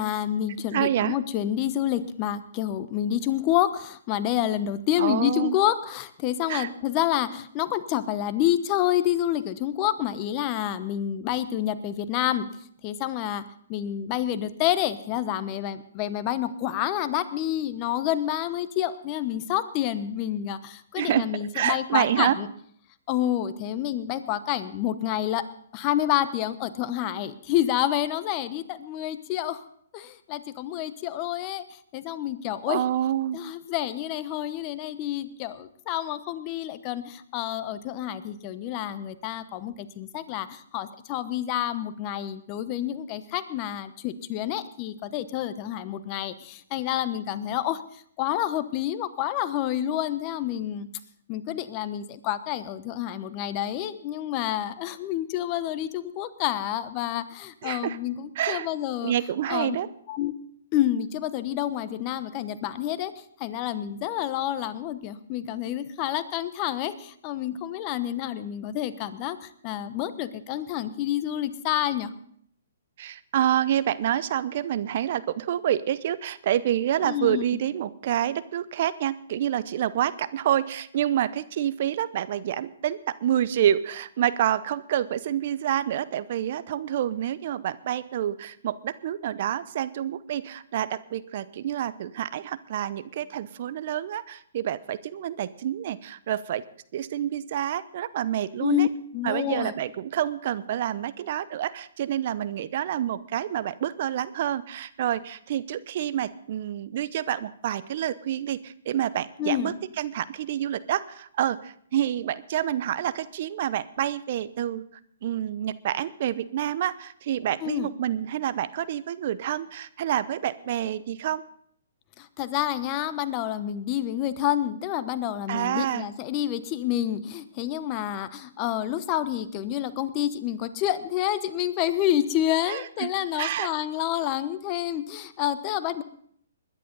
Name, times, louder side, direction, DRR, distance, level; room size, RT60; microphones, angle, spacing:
voice 1, 0.0-12.5 12.8-13.4 13.7-22.5 23.1-25.4 25.7-29.6 29.9-31.6 31.9-32.8 33.3-50.9 51.3-59.1 59.5-59.8 60.1-60.3 60.7-63.1 63.4-72.1 77.0-77.4 98.6-98.9 99.1-99.7 109.4-109.8 117.6-117.9 122.2-136.0, left 12 dB, 30° left, 12 dB, 1.0 m, -28 dB
voice 2, 0.7-1.1 5.0-5.6 6.5-6.7 21.0-21.3 21.5-22.4 32.7-33.4 57.6-58.0 58.4-58.7 59.0-59.9 73.0-96.6 96.9-98.9 99.2-114.8 115.2-121.4 125.5-126.1 132.7-133.1 133.3-133.7, right 11 dB, 50° right, 15 dB, 0.7 m, -28 dB
20.5 x 10.5 x 4.0 m, 0.63 s
hypercardioid pair, 135°, 0 cm